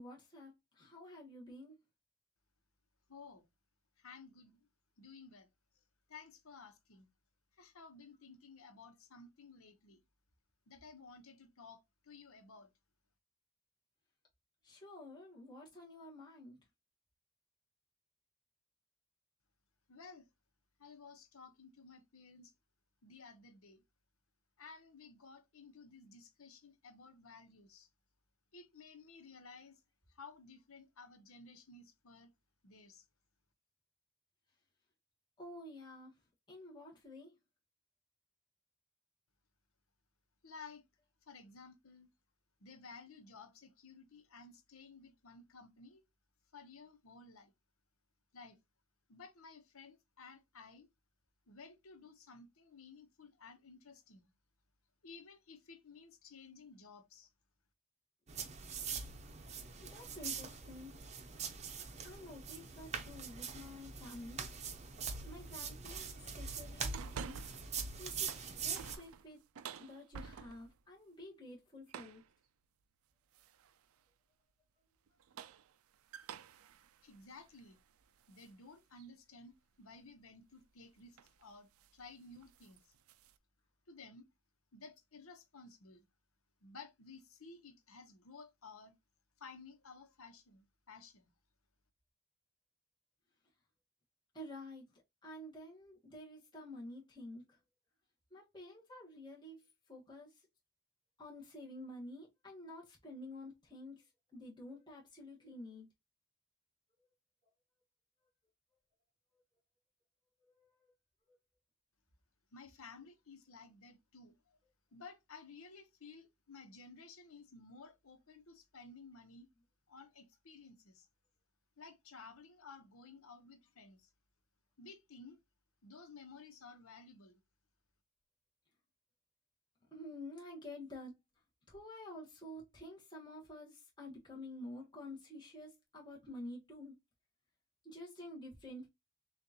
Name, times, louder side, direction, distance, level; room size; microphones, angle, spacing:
voice 1, 0.0-1.8 14.6-16.6 35.4-36.1 36.5-37.3 59.9-61.0 62.0-64.5 65.2-67.4 68.0-68.3 68.6-69.4 69.8-72.2 94.3-94.8 95.2-97.4 98.3-99.6 99.9-100.3 101.2-104.0 104.3-105.9 110.6-110.9 129.9-131.1 131.7-137.0 137.8-138.9, left 1 dB, 20° left, 1.4 m, -50 dB
voice 2, 3.1-3.5 4.0-4.7 5.0-5.5 6.1-7.1 7.5-10.0 10.7-12.7 19.9-20.3 20.8-22.5 23.0-23.8 24.6-27.9 28.5-29.8 30.1-32.3 32.6-33.1 40.4-40.8 41.2-42.1 42.6-46.0 46.5-47.5 48.3-48.6 49.1-50.9 51.5-54.3 55.0-57.3 77.0-77.8 78.3-82.9 83.9-84.2 84.7-86.0 86.6-88.9 89.4-91.3 112.5-114.6 114.9-119.5 119.9-121.1 121.8-124.1 124.8-125.4 125.8-127.4, left 4 dB, 80° left, 1.0 m, -55 dB
sound 1, 58.3-69.0, right 6 dB, 30° right, 0.7 m, -43 dB
sound 2, 66.9-67.8 68.1-70.8 71.9-72.3 73.3-73.8 75.1-78.5 79.0-79.1 80.6-80.8 81.2-81.4 81.7-82.0 82.3-83.4, right 6 dB, 90° right, 0.4 m, -50 dB
6.5 x 2.5 x 2.8 m
head